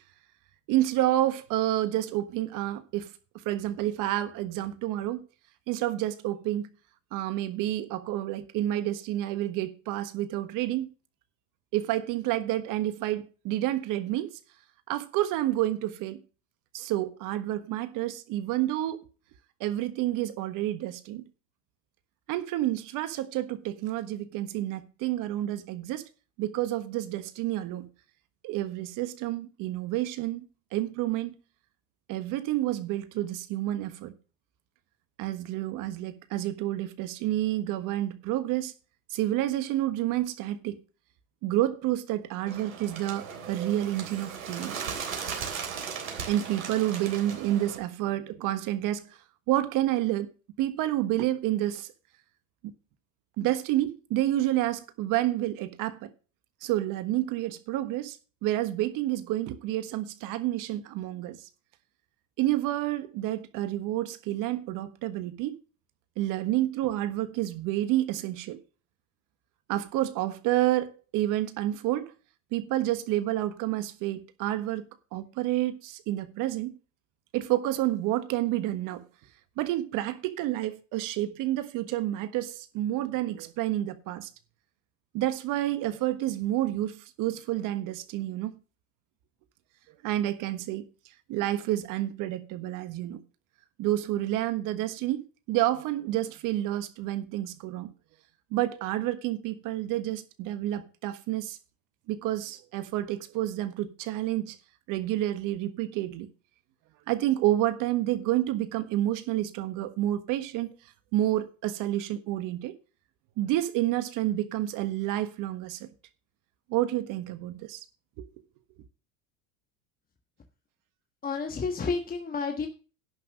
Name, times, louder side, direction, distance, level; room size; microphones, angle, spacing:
voice 1, 0.7-3.1 3.4-5.2 5.7-6.7 7.1-10.9 11.7-14.4 14.9-16.2 16.7-19.0 19.6-21.2 22.3-26.1 26.4-27.9 28.4-30.4 30.7-31.3 32.1-34.1 35.2-38.7 39.1-40.8 41.4-44.9 46.3-49.2 49.5-50.3 50.6-51.9 53.4-56.1 56.6-61.5 62.4-65.6 66.2-68.6 69.7-72.1 72.5-76.8 77.3-79.0 79.6-84.3 85.1-88.6 90.0-90.9 91.3-93.2 93.8-97.9 98.5-101.6 102.1-104.6 104.9-106.3 107.1-110.7 111.1-112.8 113.4-115.9 116.7-117.8 118.2-118.3, right 14 dB, 50° right, 1.3 m, -29 dB
Bird, 42.5-47.8, right 6 dB, 85° right, 3.6 m, -37 dB
voice 2, 121.2-122.7, left 4 dB, 20° left, 1.5 m, -30 dB
11.0 x 5.9 x 6.5 m
hypercardioid pair, 100°, 39 cm